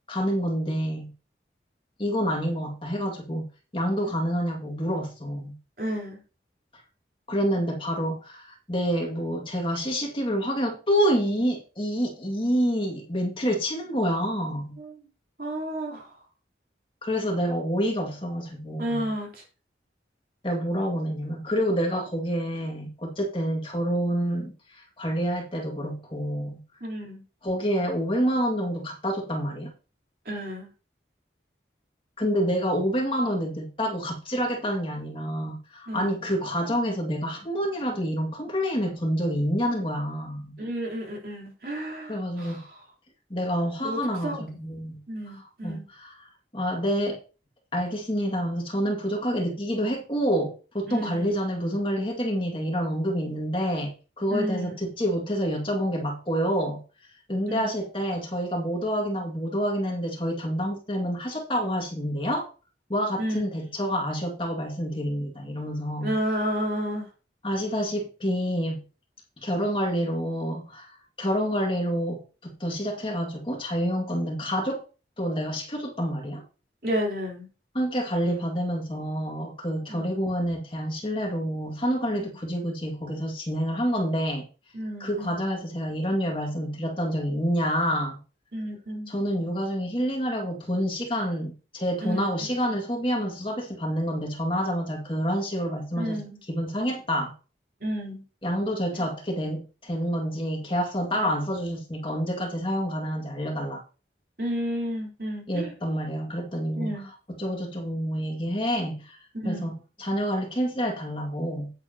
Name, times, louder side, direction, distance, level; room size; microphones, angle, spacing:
voice 1, 0.1-1.1 2.0-5.5 7.3-14.8 17.0-19.1 20.4-26.6 27.4-29.7 32.2-40.6 42.1-42.6 43.3-45.0 45.3-46.1 46.5-47.2 47.7-56.8 57.3-62.5 62.9-66.1 67.4-68.8 69.4-74.8 75.2-76.4 77.7-84.5 85.0-88.2 89.1-96.2 96.5-97.3 98.4-103.8 105.5-107.0 107.3-109.2 109.4-111.7, equal, 30° left, 2.1 m, -28 dB
voice 2, 5.8-6.2 14.8-15.0 15.4-16.1 18.8-19.4 26.8-27.2 30.3-30.7 35.9-36.2 40.6-42.7 43.8-44.6 45.1-45.9 50.9-51.3 54.3-54.7 57.5-57.7 63.2-63.4 66.0-67.1 76.8-77.5 79.9-80.2 82.2-82.3 84.7-85.4 88.5-89.1 92.0-92.4 96.0-96.4 97.8-98.2 98.9-99.0 101.2-101.4 104.4-105.7 106.7-107.1 109.3-109.7, equal, 55° right, 3.8 m, -32 dB
10.5 x 9.2 x 2.9 m
head